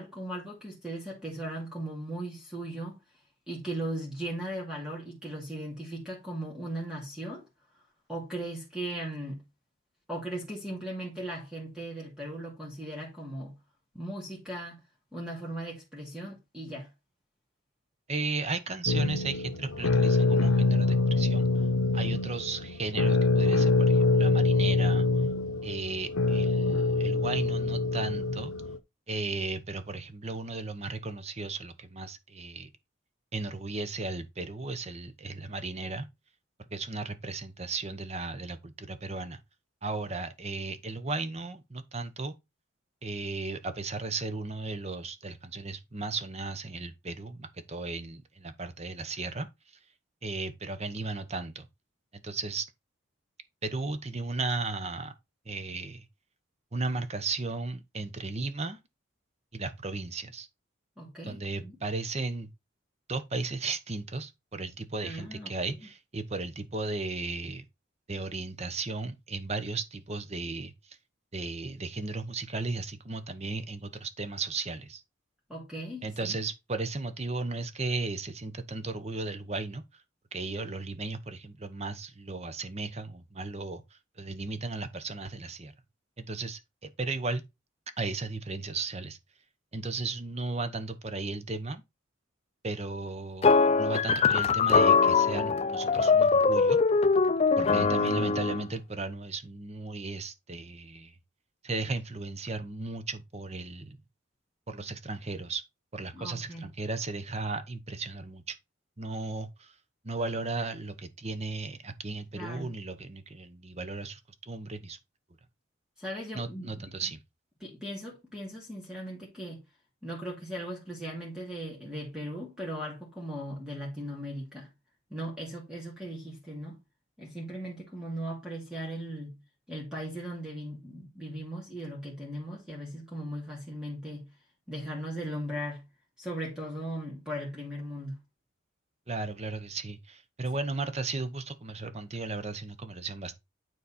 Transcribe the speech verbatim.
como algo que ustedes atesoran como muy suyo y que los llena de valor y que los identifica como una nación? ¿O crees que, mm, o crees que simplemente la gente del Perú lo considera como música, una forma de expresión y ya? Eh, hay canciones, hay géneros que lo utilizan como un género de expresión. Hay otros géneros que podría ser, por ejemplo, la marinera, eh, el, el huayno no tanto, eh, pero por ejemplo uno de los más reconocidos o lo que más eh, enorgullece al Perú es, el, es la marinera, porque es una representación de la, de la cultura peruana. Ahora, eh, el huayno no tanto, eh, a pesar de ser uno de los de las canciones más sonadas en el Perú, más que todo en, en la parte de la sierra, eh, pero acá en Lima no tanto. Entonces, Perú tiene una, eh, una marcación entre Lima y las provincias, Ok. donde parecen dos países distintos por el tipo de gente Ah, que ok. hay y por el tipo de, de orientación en varios tipos de, de, de géneros musicales, y así como también en otros temas sociales. Ok, sí. Entonces, por ese motivo no es que se sienta tanto orgullo del huayno, porque ellos, los limeños, por ejemplo, más lo asemejan o más lo, lo delimitan a las personas de la sierra. Entonces, eh, pero igual hay esas diferencias sociales. Entonces, no va tanto por ahí el tema, pero no va tanto por ahí el tema de que sean nosotros un orgullo, porque también lamentablemente el peruano es muy, este, se deja influenciar mucho por el, por los extranjeros, por las cosas Ok. extranjeras se deja impresionar mucho. No, no valora lo que tiene aquí en el Perú, Claro. ni lo que, ni, que- ni valora sus costumbres, ni su cultura. ¿Sabes? Yo No, no tanto así. pi- pienso, pienso sinceramente que no creo que sea algo exclusivamente de, de Perú, pero algo como de Latinoamérica. No, eso, eso que dijiste, ¿no? Es simplemente como no apreciar el, el país de donde vi- vivimos y de lo que tenemos, y a veces como muy fácilmente dejarnos deslumbrar, sobre todo mm, por el primer mundo. Claro, claro que sí. Pero bueno, Marta, ha sido un gusto conversar contigo. La verdad, ha sido una conversación bastante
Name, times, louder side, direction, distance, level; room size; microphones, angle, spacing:
voice 1, 0.0-3.0 3.5-7.5 8.1-9.4 10.1-13.6 13.9-14.8 15.1-16.9 61.0-61.8 65.0-65.5 65.8-65.9 75.5-76.4 97.5-98.0 106.1-106.7 112.3-112.7 116.0-116.7 117.6-119.6 120.0-124.7 125.1-126.8 127.2-129.4 129.7-134.3 134.7-135.8 136.2-138.2, right 1 dB, 5° right, 2.4 m, -38 dB
voice 2, 18.1-21.5 21.9-25.1 25.6-28.5 29.1-32.7 33.3-36.1 36.7-39.4 39.8-42.3 43.0-49.5 50.2-51.7 52.2-52.7 53.6-55.1 55.5-56.0 56.7-58.8 59.5-60.5 61.2-62.5 63.1-67.6 68.1-71.0 71.3-75.0 76.0-79.8 80.3-83.8 84.2-85.7 86.2-87.4 88.0-89.2 89.7-91.8 92.6-96.8 97.6-101.1 101.6-104.0 104.7-105.6 105.9-108.6 109.0-109.7 110.0-114.2 114.5-115.0 116.3-117.2 139.1-143.3, right 3 dB, 30° right, 0.9 m, -35 dB
sound 1, 18.9-28.8, left 3 dB, 80° left, 0.8 m, -25 dB
sound 2, 93.4-98.6, left 5 dB, 30° left, 0.4 m, -23 dB
9.5 x 4.1 x 4.1 m
head